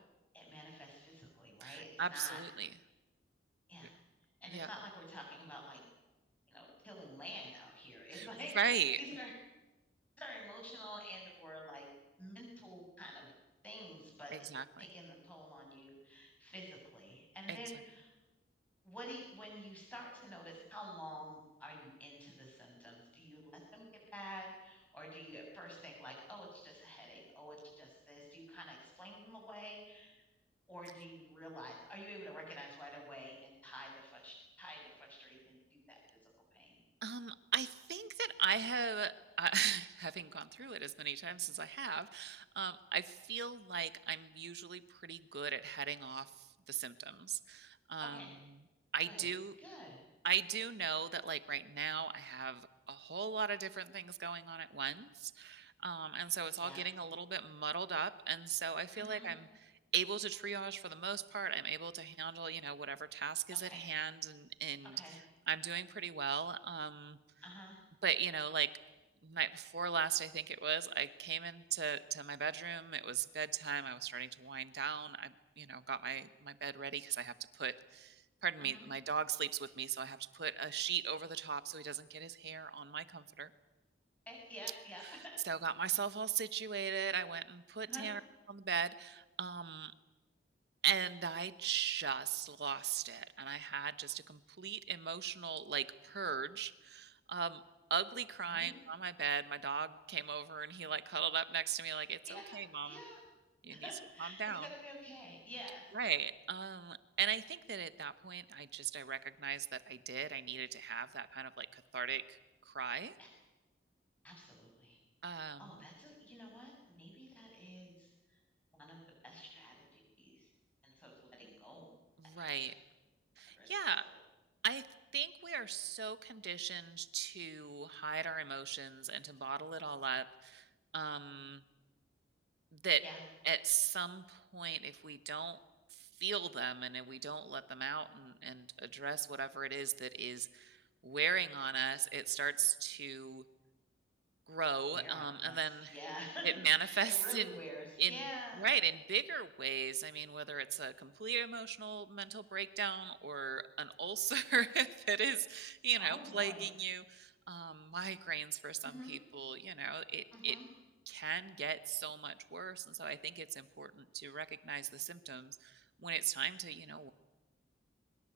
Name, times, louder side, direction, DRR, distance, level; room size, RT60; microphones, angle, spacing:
voice 1, 0.3-2.4 3.7-3.9 4.4-5.8 6.5-8.5 9.0-9.3 10.2-11.8 12.2-13.3 13.6-14.5 14.8-18.1 18.8-30.1 30.7-36.8 48.0-48.3 49.0-49.3 49.6-50.0 56.6-56.9 58.9-59.4 63.5-63.9 64.8-65.2 67.4-67.8 78.6-78.9 84.3-85.4 87.9-88.1 98.5-98.8 102.3-102.6 102.8-103.2 103.7-105.9 113.2-113.3 114.2-115.0 115.6-118.4 118.7-120.5 120.8-121.9 122.4-122.7 123.6-124.1 133.0-133.2 144.9-146.5 146.8-148.6 156.0-156.6 158.8-159.2 160.3-160.7, equal, 10° left, 0 dB, 7.7 m, -50 dB
voice 2, 1.6-2.7 4.5-4.7 8.1-8.3 8.5-9.0 14.3-14.6 17.5-17.6 37.0-48.3 48.9-49.5 50.2-59.5 59.9-65.0 65.5-67.2 68.0-68.7 69.2-83.5 85.0-85.2 85.4-88.2 88.5-89.9 90.8-97.6 97.9-103.0 103.6-103.9 104.2-104.7 105.9-112.4 112.7-113.1 115.2-115.8 122.2-122.7 123.4-124.0 124.6-124.8 125.1-130.7 130.9-131.6 132.7-133.0 133.4-135.6 135.9-140.8 141.0-143.4 144.5-145.9 146.4-147.5 148.0-148.2 148.6-160.6 161.1-167.1, right 7 dB, 65° right, 15 dB, 1.1 m, -38 dB
23.0 x 21.5 x 8.4 m, 1.1 s
head